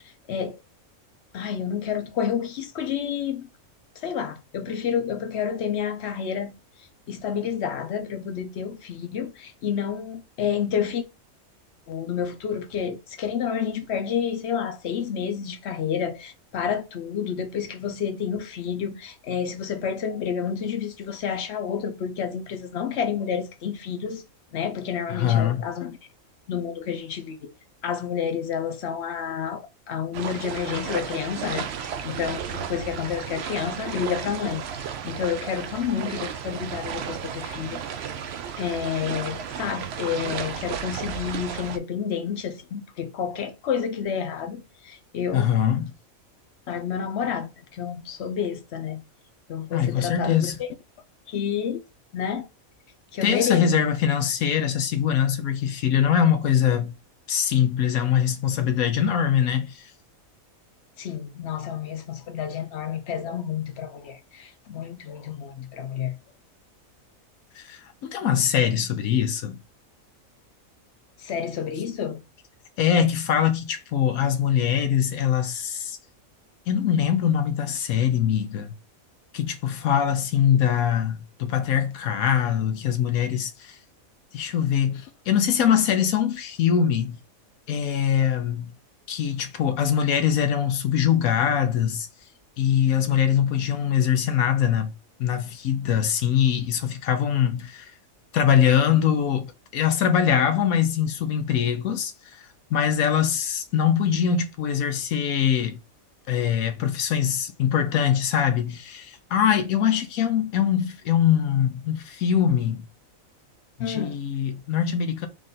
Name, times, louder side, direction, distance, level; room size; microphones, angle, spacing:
voice 1, 0.3-0.6 1.3-3.5 4.0-6.5 7.1-11.0 11.9-24.2 24.5-26.0 26.5-27.5 27.8-37.8 38.6-45.5 46.7-49.0 49.5-50.7 51.3-51.8 52.1-52.5 53.1-53.9 61.0-66.1 71.2-72.2 113.8-114.2, left 7 dB, 55° left, 0.9 m, -29 dB
voice 2, 25.1-25.6 45.3-45.9 49.7-50.5 53.2-56.9 57.3-59.9 67.5-69.6 72.8-76.0 76.7-78.7 79.3-83.8 84.3-87.2 87.7-88.7 89.1-92.1 92.6-94.9 95.2-97.9 98.3-99.5 99.7-102.1 102.4-105.8 106.3-112.8 113.8-115.3, left 9 dB, 80° left, 1.1 m, -23 dB
sound 1, 30.1-41.8, right 8 dB, 60° right, 0.7 m, -33 dB
3.6 x 2.5 x 4.0 m
omnidirectional pair, 1.5 m